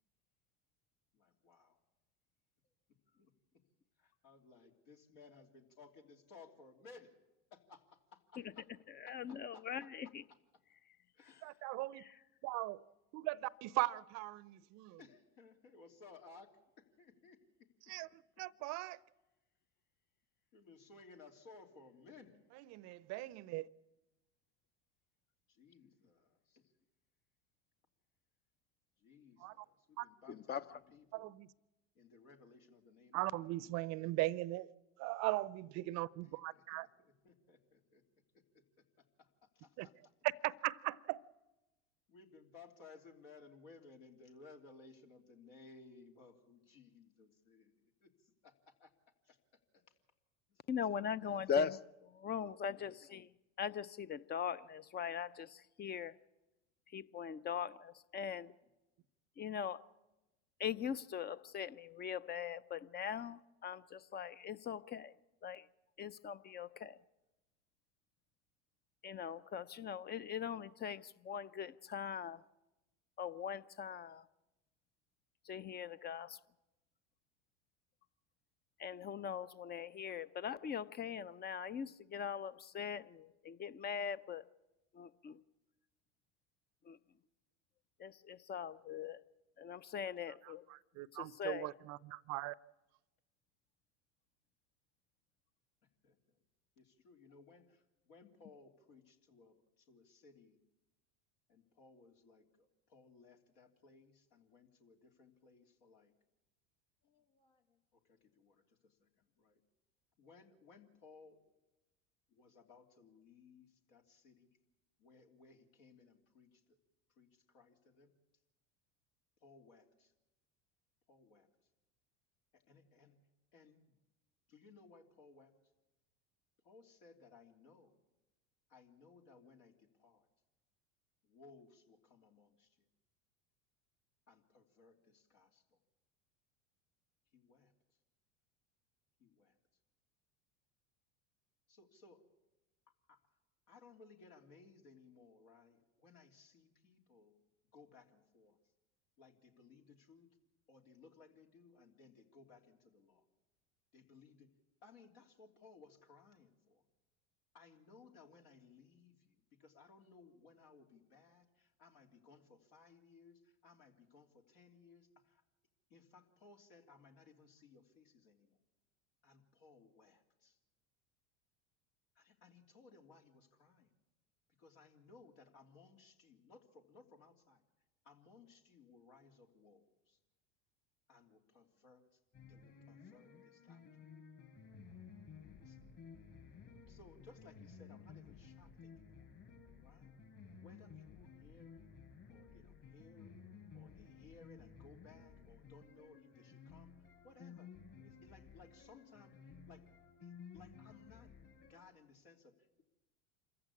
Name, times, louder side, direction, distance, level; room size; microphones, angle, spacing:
voice 1, 1.1-1.8 3.2-3.3 4.0-7.1 7.5-8.7 9.0-10.1 11.1-11.7 15.0-17.7 20.5-22.4 25.5-26.7 29.0-31.3 31.9-33.5 36.5-38.0 38.3-39.9 40.2-40.3 42.1-48.9 49.2-49.4 49.7-49.9 51.2-51.4 52.6-53.0 96.0-96.2 96.8-100.6 101.5-106.1 107.0-109.6 110.2-111.4 112.3-114.6 115.0-116.8 117.2-118.1 119.4-120.1 121.1-121.5 122.5-123.2 123.5-124.0 124.5-125.5 126.6-128.0 128.7-130.3 131.2-132.8 134.3-135.8 137.3-137.7 139.2-139.5 141.7-142.2 143.1-143.2 143.7-147.4 147.6-148.6 149.2-150.3 150.7-153.2 153.9-154.5 154.8-156.8 157.5-165.4 165.9-168.6 169.2-170.6 172.1-173.9 174.6-177.6 178.0-180.2 181.1-182.2 182.5-184.1 185.6-185.8 186.9-189.3 189.8-190.1 190.6-191.9 192.3-193.4 193.7-196.9 197.2-197.7 198.0-199.9 200.2-201.3 201.6-202.8, left 4 dB, 70° left, 3.2 m, -62 dB
voice 2, 8.4-10.2 12.0-12.2 30.3-30.8 50.7-53.3 53.6-56.1 56.9-58.5 59.4-59.8 60.6-65.1 65.4-65.7 66.0-67.0 69.0-72.4 73.2-74.2 75.5-76.4 78.8-84.5 84.9-85.4 86.9-87.0 88.0-89.2 89.6-90.6 91.1-91.7, left 7 dB, 30° left, 0.7 m, -41 dB
voice 3, 11.4-12.0 12.4-12.8 13.1-15.0 17.9-19.0 22.6-23.7 29.4-29.7 30.0-30.1 31.1-31.5 33.1-34.7 35.0-36.9 39.8-39.9 40.2-41.2 90.4-92.5, right 19 dB, 50° right, 0.7 m, -39 dB
sound 1, 182.3-201.7, left 6 dB, 45° left, 7.5 m, -56 dB
27.0 x 15.0 x 8.5 m
hypercardioid pair, 85°, 35 cm